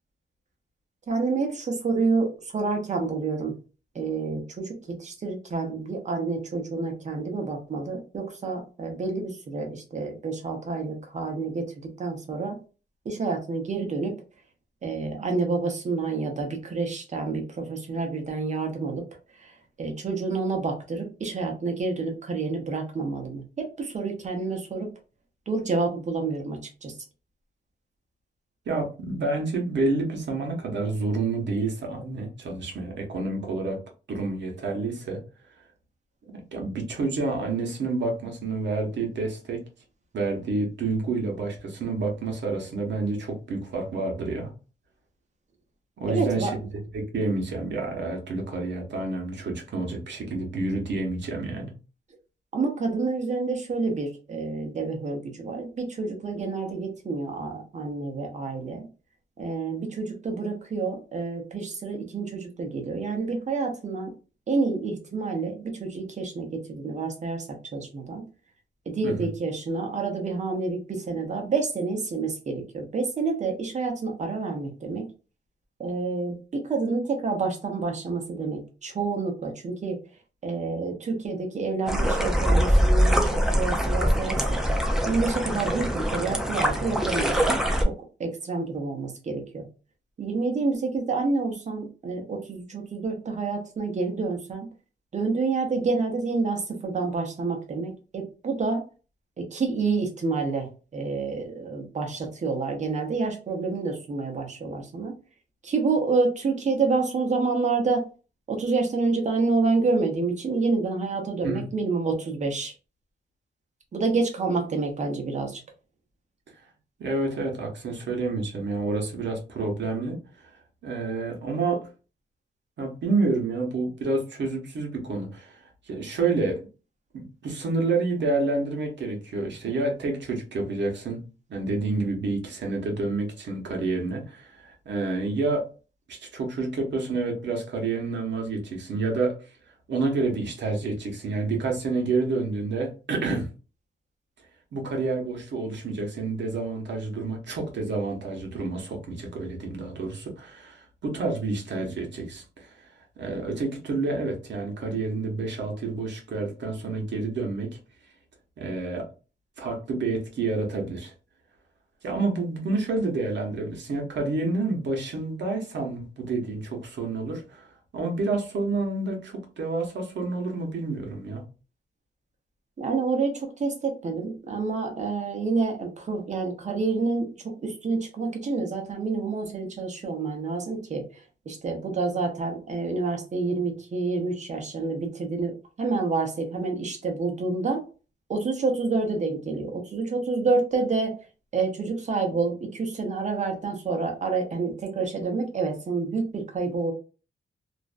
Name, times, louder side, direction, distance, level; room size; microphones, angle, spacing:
voice 1, 1.1-3.5 3.9-4.7 5.0-11.6 12.0-12.6 13.1-14.2 14.8-19.0 19.4-19.5 19.8-24.9 25.5-26.9 46.1-46.5 52.5-58.8 59.4-64.1 64.5-67.5 67.7-68.2 68.9-75.1 75.8-80.0 80.4-84.6 85.1-87.9 88.2-89.6 90.2-94.7 95.1-98.8 99.4-105.1 105.6-108.0 108.5-112.7 113.9-115.6 172.8-181.1 181.5-187.8 188.3-191.1 191.5-196.9, right 4 dB, 40° right, 0.7 m, -28 dB
voice 2, 28.7-33.8 34.1-35.2 36.5-39.6 40.1-44.5 46.0-46.6 46.9-51.7 69.0-69.3 111.4-111.6 117.0-120.2 120.8-121.9 122.8-126.6 127.1-131.2 131.5-135.7 136.1-139.4 139.9-143.5 144.7-152.9 153.2-157.8 158.6-159.1 159.6-161.1 162.0-167.7 167.9-171.4, right 3 dB, 75° right, 0.8 m, -29 dB
sound 1, 81.9-87.8, equal, 5° right, 0.3 m, -23 dB
2.5 x 2.1 x 2.4 m
wide cardioid pair, 170°, 18 cm